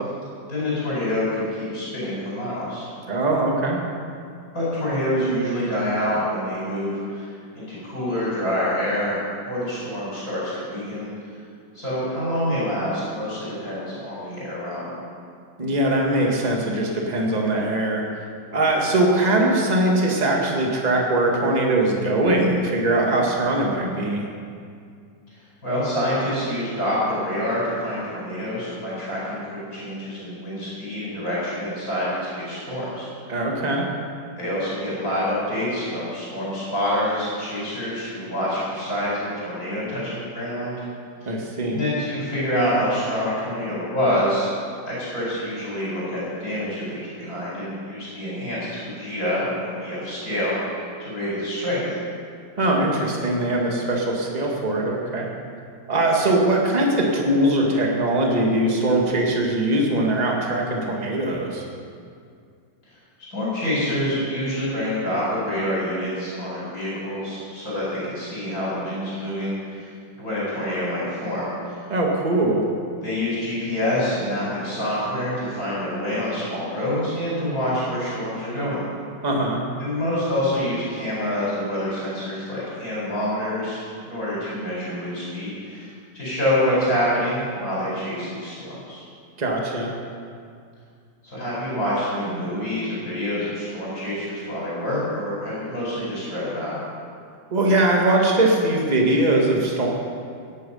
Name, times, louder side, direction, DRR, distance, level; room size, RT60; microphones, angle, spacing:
voice 1, 0.5-2.9 4.5-11.1 11.7-15.0 25.6-33.1 34.4-40.8 41.2-41.3 41.7-44.5 44.9-52.0 63.3-69.9 70.2-71.8 73.0-78.8 79.8-89.0 91.2-96.8, left 1 dB, 50° left, -8 dB, 5.3 m, -26 dB
voice 2, 3.1-3.8 15.6-18.0 18.5-24.2 33.3-33.9 41.3-41.8 52.6-55.3 55.9-61.6 71.9-72.7 79.2-79.6 89.4-89.9 97.5-99.9, right 1 dB, 25° right, -1 dB, 1.8 m, -21 dB
17.0 x 10.5 x 5.5 m, 2.3 s
omnidirectional pair, 2.0 m